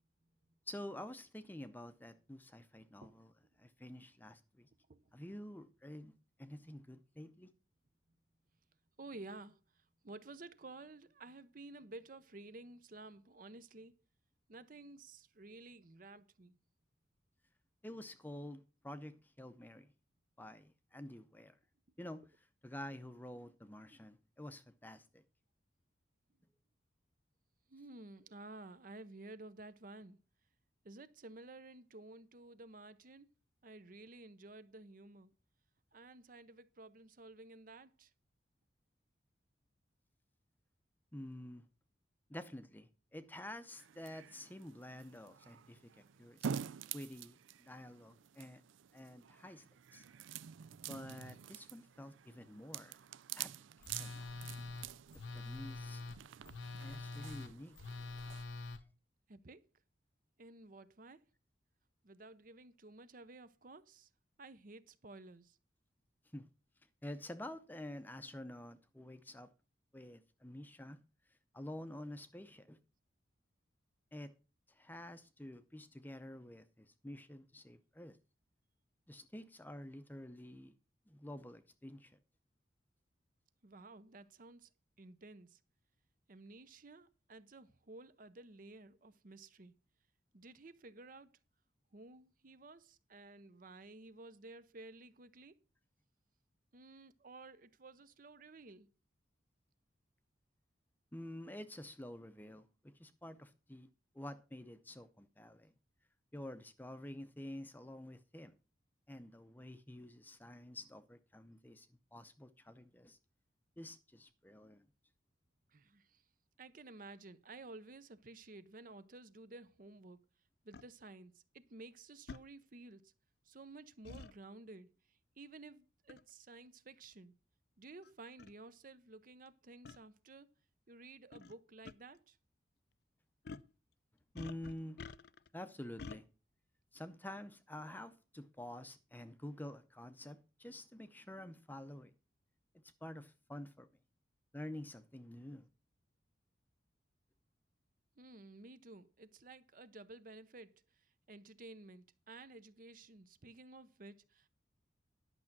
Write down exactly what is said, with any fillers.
So I was thinking about that new sci-fi novel I finished last week. Have you read anything good lately? Oh, yeah. What was it called? I have been a bit of reading slump, honestly. Nothing's really grabbed me. It was called Project Hail Mary by Andy Weir. You know, the guy who wrote The Martian. It was fantastic. Hmm, ah, I have heard of that one. Is it similar in tone to The Martin? I really enjoyed the humor and scientific problem solving in that. Hmm, definitely. It has that same blend of scientific accuracy, witty dialogue, and, and high stakes. But this one felt even more epic somehow. The premise is really unique. Epic? In what way? Without giving too much away, of course. I hate spoilers. It's about an astronaut who wakes up with amnesia alone on a spaceship. It has to piece together with his mission to save Earth. The stakes are literally global extinction. Wow, that sounds intense. Amnesia adds a whole other layer of mystery. Did he figure out who he was and why he was there fairly quickly? Mm, or it was a slow reveal? Mm, it's a slow reveal, which is part of the what made it so compelling. You're discovering things along with him, and the way he uses science to overcome these impossible challenges is just brilliant. I can imagine. I always appreciate when authors do their homework with the science. It makes the story feels so much more grounded, even if it's science fiction. Do you find yourself looking up things after you read a book like that? Mm, absolutely. Sometimes I'll have to pause and Google a concept just to make sure I'm following. It's part of fun for me, learning something new. Hmm, me too. It's like a double benefit entertainment and education. Speaking of which,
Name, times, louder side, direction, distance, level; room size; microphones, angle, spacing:
voice 1, 0.7-3.3 3.6-4.7 5.1-7.5 17.8-19.9 20.4-21.6 22.0-22.3 22.6-25.2 41.1-41.6 42.3-46.6 46.9-48.6 48.9-49.7 49.9-50.1 50.9-53.0 53.3-53.5 53.8-54.4 55.3-56.0 56.8-57.8 66.3-66.5 67.0-69.5 69.9-71.0 71.5-72.8 74.1-74.3 74.7-78.2 79.1-80.8 81.1-82.2 101.1-103.9 104.1-105.7 106.3-108.5 109.1-113.2 113.8-114.9 134.3-135.0 135.5-136.3 136.9-142.1 142.7-143.9 144.5-145.7, left 1 dB, 10° left, 0.6 m, -49 dB
voice 2, 9.0-13.9 14.5-16.6 22.0-22.3 27.7-30.2 30.8-33.3 33.6-35.3 35.9-38.1 59.3-59.6 60.4-61.2 62.0-64.1 64.4-65.6 83.6-84.7 85.0-85.6 86.3-89.7 90.3-91.3 91.9-95.6 96.7-98.9 115.7-116.2 116.6-120.2 120.6-123.1 123.5-124.9 125.4-127.3 127.8-130.5 130.9-132.4 148.2-154.5, right 2 dB, 45° right, 0.7 m, -54 dB
sound 1, 43.8-58.4, right 8 dB, 85° right, 0.4 m, -48 dB
Telephone, 53.8-58.8, left 3 dB, 85° left, 0.8 m, -45 dB
sound 2, 120.7-120.9 122.3-122.5 124.0-124.3 126.1-126.3 127.1-127.2 128.0-128.1 128.4-128.5 129.8-130.0 131.3-131.5 131.8-131.9 133.4-133.7 134.3-135.5 136.0-136.2, left 4 dB, 55° left, 0.4 m, -49 dB
11.0 x 6.5 x 5.9 m
head